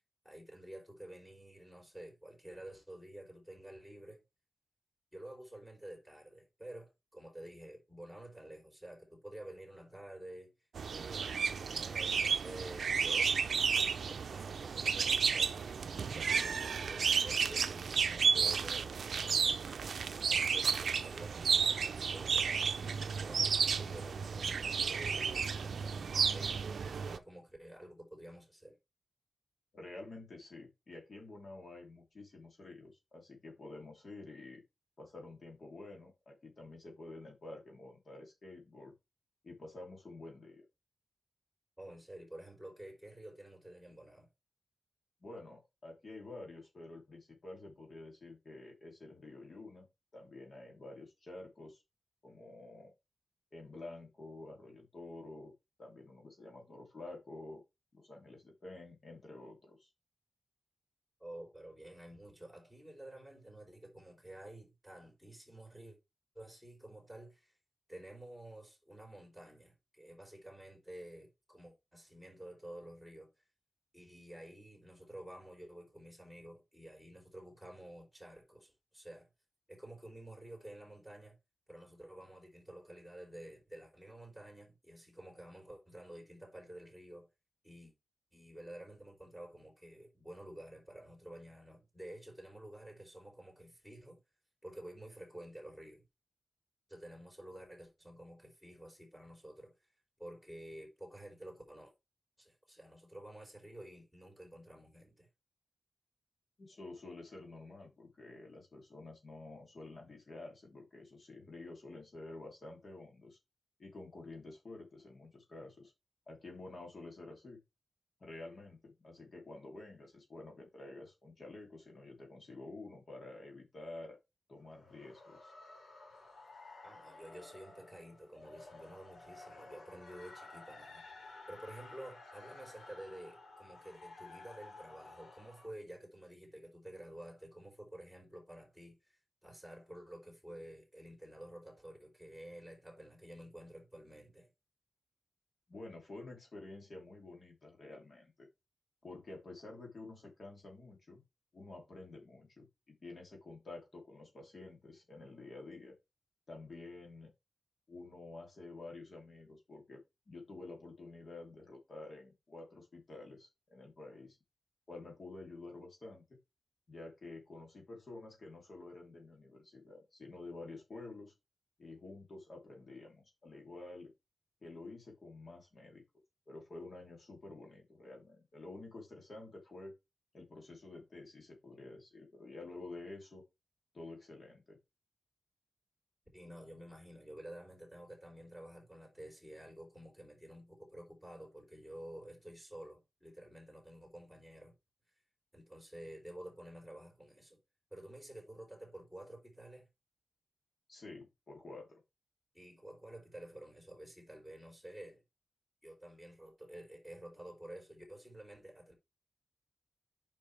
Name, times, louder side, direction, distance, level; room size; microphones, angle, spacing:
voice 1, 0.2-4.2 5.1-10.5 10.9-13.4 14.1-19.6 20.0-26.6 27.0-28.8 41.8-44.3 61.2-66.0 66.4-67.5 67.9-73.4 73.9-79.3 79.7-81.4 81.7-87.3 87.6-87.9 88.3-94.2 94.6-96.0 96.9-99.7 100.2-101.9 102.4-105.3 126.8-144.5 186.3-194.7 195.5-197.6 197.9-199.9 202.5-205.2 205.8-208.9, right 1 dB, ahead, 3.8 m, -51 dB
sound 1, 10.7-27.2, right 6 dB, 90° right, 0.5 m, -32 dB
voice 2, 29.7-34.6 35.0-38.9 39.4-40.6 45.2-49.9 50.1-51.8 52.2-52.9 53.5-55.5 55.8-57.6 57.9-59.9 106.6-113.4 113.8-115.9 116.3-117.6 118.2-124.2 124.5-125.5 145.7-148.5 149.0-151.2 151.5-155.9 156.5-157.3 157.9-160.0 160.3-164.4 164.9-166.2 166.9-171.3 171.8-174.1 174.6-176.0 176.5-179.9 180.3-183.4 183.9-184.8 200.9-202.0, left 2 dB, 50° left, 2.8 m, -50 dB
sound 2, 124.6-135.7, left 2 dB, 70° left, 3.0 m, -53 dB
9.0 x 5.4 x 3.4 m
wide cardioid pair, 155°, 0 cm